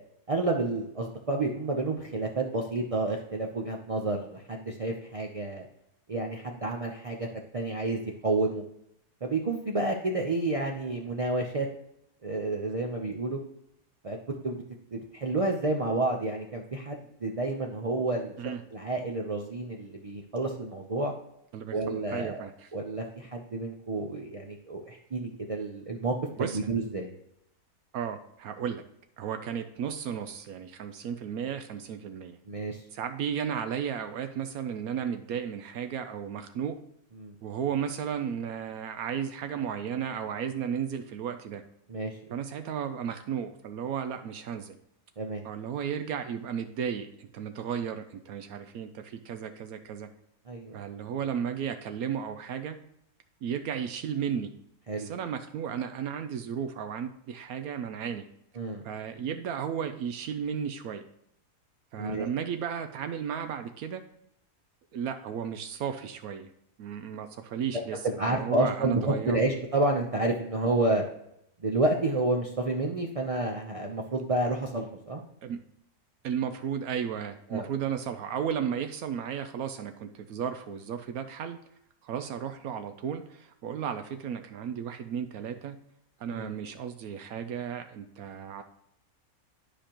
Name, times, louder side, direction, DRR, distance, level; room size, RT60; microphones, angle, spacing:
voice 1, 0.3-5.7 6.1-7.3 7.5-8.6 9.2-11.7 12.2-13.4 14.0-14.2 14.4-14.6 14.9-21.1 21.7-22.4 22.7-27.1 32.5-32.8 37.2-37.3 41.9-42.1 45.2-45.4 50.5-50.8 54.9-55.1 58.6-58.8 61.9-62.3 68.2-71.0 71.6-75.2 77.5-77.7 86.3-86.5, right 2 dB, 60° right, 1 dB, 0.3 m, -30 dB
voice 2, 21.5-22.7 26.4-26.7 27.9-28.8 29.2-32.4 32.9-36.8 37.4-41.6 42.3-44.8 45.4-50.1 50.7-52.8 53.4-54.5 54.9-58.3 58.8-61.0 61.9-64.0 64.9-66.5 66.8-69.4 75.4-75.6 76.2-81.6 82.0-85.7 86.2-88.6, right 8 dB, 75° right, 8 dB, 1.0 m, -34 dB
10.0 x 5.0 x 2.9 m, 0.78 s
omnidirectional pair, 1.6 m